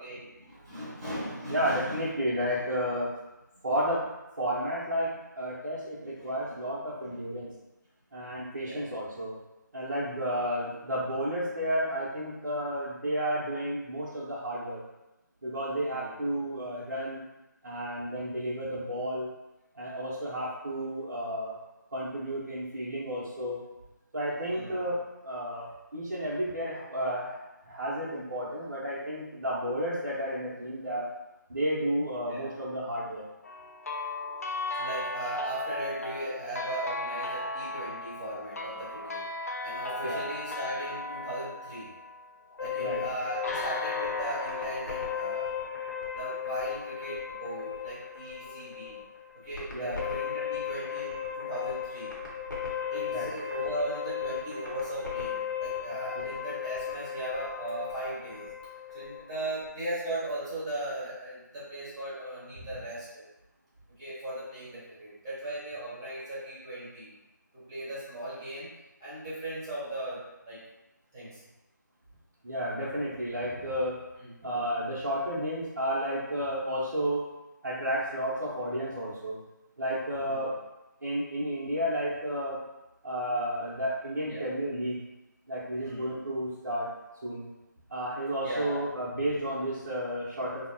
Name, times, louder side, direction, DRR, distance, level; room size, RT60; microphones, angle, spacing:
voice 1, 0.0-2.0 2.4-2.6 6.2-6.6 7.0-7.1 8.6-9.0 10.7-10.8 15.8-16.1 24.5-24.9 32.3-32.5 34.8-39.3 39.6-41.9 42.6-45.5 46.1-49.0 49.4-52.1 52.9-58.5 58.9-63.2 64.0-67.1 67.5-68.7 69.0-70.2 70.5-70.6 71.1-71.4 74.2-74.3 80.1-80.5 84.2-84.5 85.8-86.2 88.4-88.8, right 1 dB, 15° right, -11 dB, 0.9 m, -38 dB
voice 2, 1.5-3.1 3.6-4.0 4.4-7.5 8.1-9.3 9.7-14.8 15.4-17.2 17.6-19.3 19.7-21.5 21.9-23.6 24.1-25.0 25.2-25.7 25.9-27.4 27.6-31.1 31.5-33.2 40.0-40.2 42.8-43.0 49.7-50.1 53.1-53.3 56.1-56.3 72.4-74.0 74.4-77.2 77.6-79.4 79.8-80.5 81.0-82.6 83.0-85.0 85.5-86.9 87.2-87.4 87.9-90.7, equal, 55° right, -8 dB, 0.7 m, -32 dB
sound 1, 33.4-42.7 43.4-46.3, left 2 dB, 50° left, 0.4 m, -37 dB
sound 2, 42.6-59.7, left 8 dB, 80° left, 0.9 m, -36 dB
2.9 x 2.1 x 2.6 m, 0.97 s
figure-of-eight pair, 160°, 10 cm